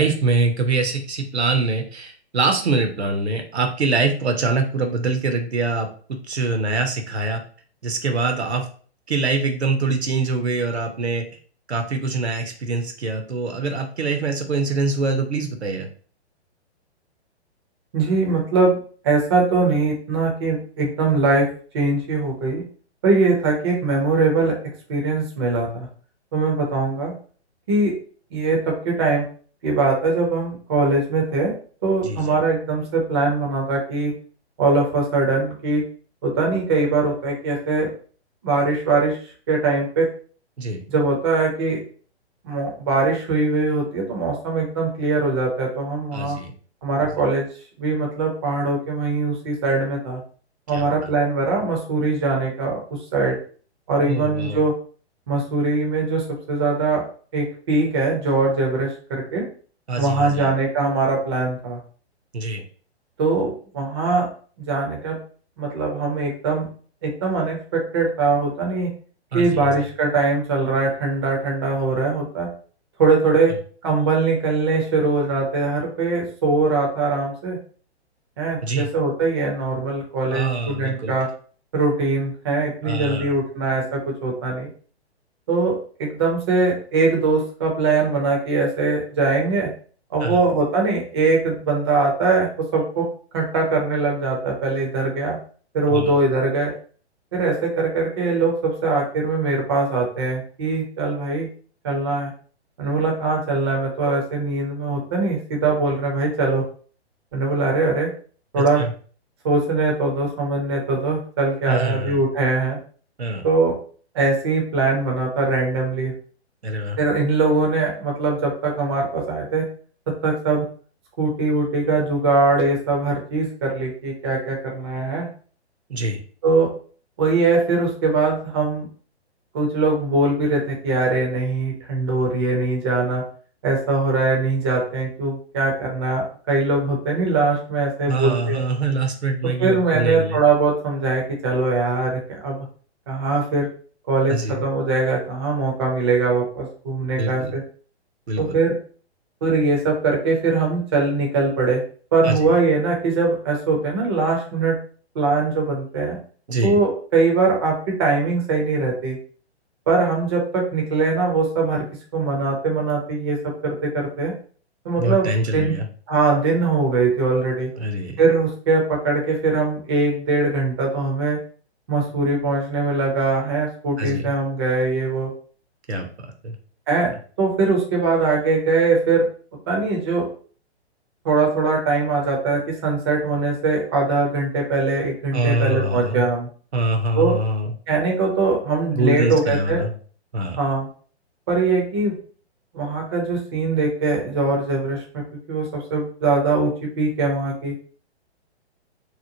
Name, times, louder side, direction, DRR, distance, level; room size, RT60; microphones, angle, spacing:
voice 1, 0.0-5.9 6.3-7.4 7.8-8.7 9.1-11.2 11.7-15.9 32.0-32.4 40.6-40.8 46.1-46.5 50.7-51.1 54.0-54.6 59.9-60.5 62.3-62.6 69.3-69.7 78.6-78.9 80.3-81.1 82.8-83.3 90.2-90.4 95.9-96.1 108.6-108.9 111.7-112.2 113.2-113.5 116.6-117.0 125.9-126.2 138.1-140.4 144.3-144.6 147.2-147.5 148.3-148.6 152.2-152.5 156.5-156.8 165.0-165.9 167.8-168.2 174.0-174.3 175.9-176.1 176.4-176.6 185.3-186.3 186.7-187.7 188.9-189.9 190.3-190.6, right 2 dB, 70° right, 5 dB, 0.6 m, -24 dB
voice 2, 17.9-18.8 19.0-21.5 21.7-22.6 23.0-24.5 24.9-25.9 26.3-27.1 27.7-27.9 28.3-29.2 29.6-31.5 31.8-34.1 34.6-35.8 36.2-37.9 38.4-39.2 39.5-40.1 40.9-41.8 42.4-46.4 46.8-47.5 47.8-50.2 50.7-52.8 53.1-53.4 53.9-54.7 55.3-57.0 57.3-59.4 60.0-61.8 63.2-64.3 64.6-65.2 65.6-66.7 67.0-68.9 69.3-72.5 73.0-73.5 73.8-77.6 78.4-81.3 81.7-84.7 85.5-85.7 86.0-89.7 90.1-93.1 93.3-95.4 95.7-96.7 97.3-101.5 101.8-102.3 102.8-106.6 107.3-108.1 108.5-108.8 109.4-112.8 113.4-113.8 114.1-116.1 117.0-119.7 120.2-120.6 121.2-125.3 126.4-126.7 127.2-128.9 129.5-133.2 133.6-138.6 139.4-142.7 143.1-143.7 144.1-147.6 148.4-148.7 149.4-151.8 152.1-154.8 155.1-156.2 156.6-159.2 159.9-161.8 162.1-163.4 163.6-164.3 164.8-165.7 166.1-167.7 168.2-171.4 171.9-175.3 176.9-179.3 179.7-180.3 181.2-186.5 187.1-187.3 187.9-189.8 190.6-190.9 191.5-192.2 192.7-195.2 195.5-196.7 197.0-197.7, right 3 dB, 25° right, 0 dB, 0.5 m, -21 dB
2.9 x 2.1 x 2.5 m, 0.43 s
figure-of-eight pair, 120°, 34 cm